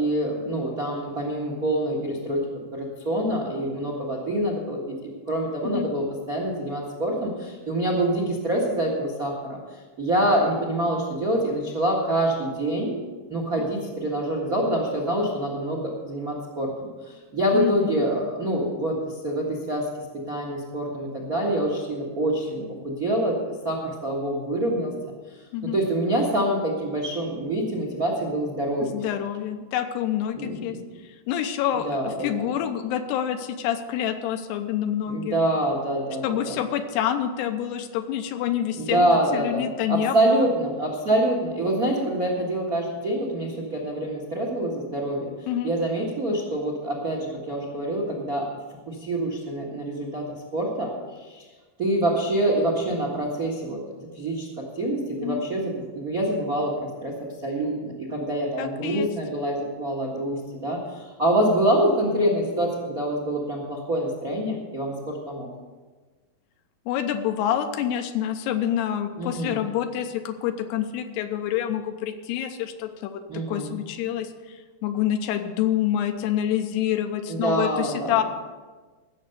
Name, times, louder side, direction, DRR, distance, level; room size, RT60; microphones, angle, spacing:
voice 1, 0.0-2.4 2.7-9.6 10.0-13.0 13.3-19.9 20.3-23.4 23.6-24.9 25.7-29.0 30.3-30.8 31.7-32.4 35.1-36.6 38.8-45.3 45.6-48.5 48.9-50.3 50.5-50.9 51.1-51.5 51.8-57.1 57.4-65.5 69.2-69.6 73.3-73.8 77.3-78.2, right 1 dB, 65° right, -1 dB, 0.8 m, -26 dB
voice 2, 17.5-18.0 25.5-25.8 28.8-30.8 31.0-35.4 36.2-40.5 45.5-45.7 55.2-55.4 58.6-59.1 66.9-73.2 73.5-78.2, left 10 dB, 85° left, 7 dB, 2.9 m, -27 dB
16.0 x 6.8 x 6.6 m, 1.3 s
omnidirectional pair, 4.8 m